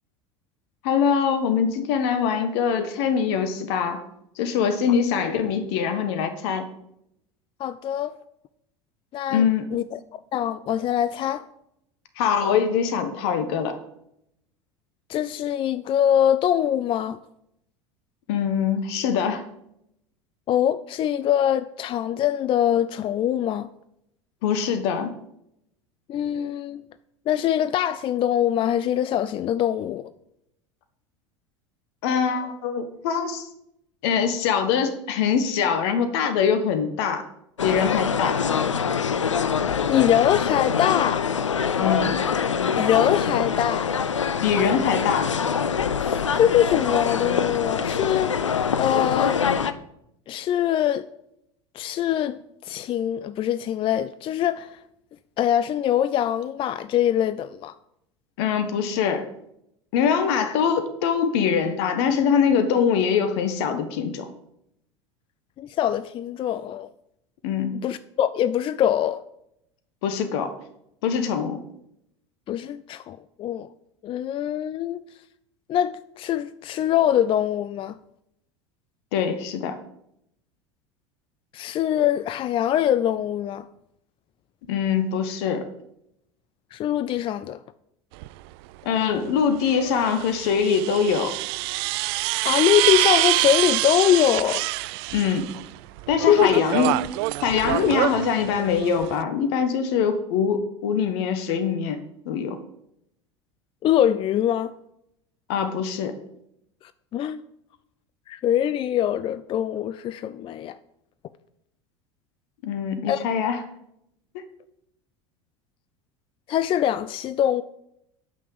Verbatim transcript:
Hello，我们今天来玩一个猜谜游戏吧。就是我心里想一个谜底，然后你来猜。好的，那你嗯，想我先来猜，好，我已经想好一个了。这是一个动物吗？嗯，是的，哦，是一个常见的宠物吗？不是的，嗯，那是一个大型动物吗？还是一个小型的动物？嗯，它是呃小的很小，然后大的又很大，比人还大。比人还大，嗯，比人还大，比人还大。这是什么动物啊？是呃，是是禽，呃不是禽类，就是，哎呀，是牛羊马这一类的吗？嗯，不是，牛羊马都都比人大，但是它那个动物也有很小的品种。很小的品种，不是嗯，狗，也不是狗，不是狗，不是宠物。不是宠物。嗯，那是吃肉的动物吗？对，是的。是海洋里的动物吗？嗯，不是，是陆地上的？嗯，陆地上和水里都有。啊，陆地上和水里都有。嗯，但是海洋里，海洋里面好像一般没有吧？一般就是湖湖里面、水里面都有。鳄鱼吗？啊，不是，水里有的动物是什么呀？嗯，你猜呀？它是两栖动物，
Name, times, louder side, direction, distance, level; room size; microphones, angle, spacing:
voice 1, 0.8-4.0 4.4-6.6 9.3-9.7 12.2-13.8 18.3-19.4 24.4-25.1 32.0-33.5 34.0-37.2 37.6-38.4 41.8-42.2 44.4-45.3 58.4-59.3 59.9-64.3 67.4-67.8 70.0-70.5 71.0-71.6 79.1-79.8 84.7-85.6 88.8-91.3 95.1-95.5 96.1-97.0 97.4-102.0 102.2-102.6 105.5-106.1 112.6-113.6, left 7 dB, 60° left, 1.3 m, -23 dB
voice 2, 7.6-8.2 9.1-10.0 10.3-11.5 15.1-17.2 20.5-23.7 26.1-26.8 27.3-30.1 39.9-41.3 42.8-43.9 46.0-48.3 48.8-49.4 50.3-51.1 51.7-54.8 55.4-57.8 65.6-66.9 67.8-69.2 72.5-73.7 74.0-75.0 75.7-78.0 81.5-83.7 86.7-87.6 92.4-94.7 96.3-96.9 103.8-104.7 107.1-107.4 108.3-110.8 113.1-113.2 116.5-117.6, left 11 dB, 35° left, 0.5 m, -23 dB
sound 1, 37.6-49.7, left 6 dB, 85° left, 0.6 m, -24 dB
sound 2, 88.1-88.3 89.7-95.7 96.0-99.2, right 19 dB, 55° right, 0.4 m, -26 dB
9.1 x 6.0 x 6.9 m
figure-of-eight pair, 80°, 15 cm